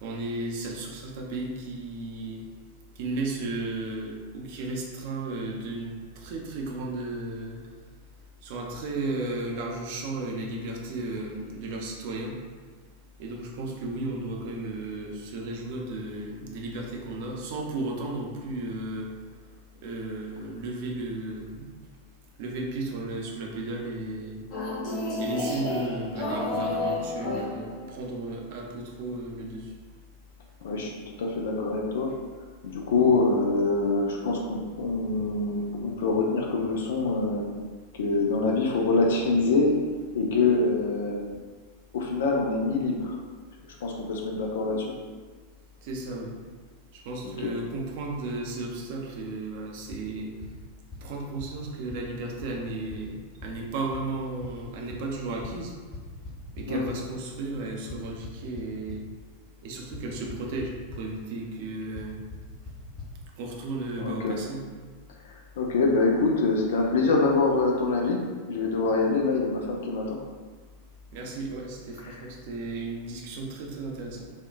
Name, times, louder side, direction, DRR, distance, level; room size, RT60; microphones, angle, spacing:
voice 1, 0.0-2.5 3.0-7.6 8.4-12.4 13.2-19.1 19.8-21.7 22.4-24.4 25.2-29.7 45.8-46.4 47.1-50.3 51.0-55.7 56.5-59.1 59.6-62.2 63.4-64.7 71.1-74.3, right 2 dB, 50° right, 0 dB, 0.5 m, -34 dB
sound 1, 24.5-28.0, left 2 dB, 40° left, 1.0 m, -31 dB
voice 2, 31.2-32.1 32.6-37.5 37.9-39.7 40.1-41.2 41.9-43.2 43.8-44.9 47.2-47.5 56.7-56.8 64.0-64.4 65.2-68.2 68.5-70.2, left 3 dB, 60° left, 0 dB, 0.3 m, -25 dB
sound 2, 49.9-50.0 50.4-50.5 50.9-51.0 51.4-51.5 51.9-52.0 52.4-52.5 52.9-53.0 53.4-53.5 53.9-54.0 54.4-54.5 54.9-55.0 55.4-55.5 55.9-56.9 57.9-59.0 59.9-60.0 60.3-60.7 60.9-61.0 62.0-62.1 62.3-62.4 62.7-62.8 63.0-63.1, left 3 dB, 20° left, 0.7 m, -39 dB
3.4 x 2.1 x 2.3 m, 1.5 s
figure-of-eight pair, 90°, 0 cm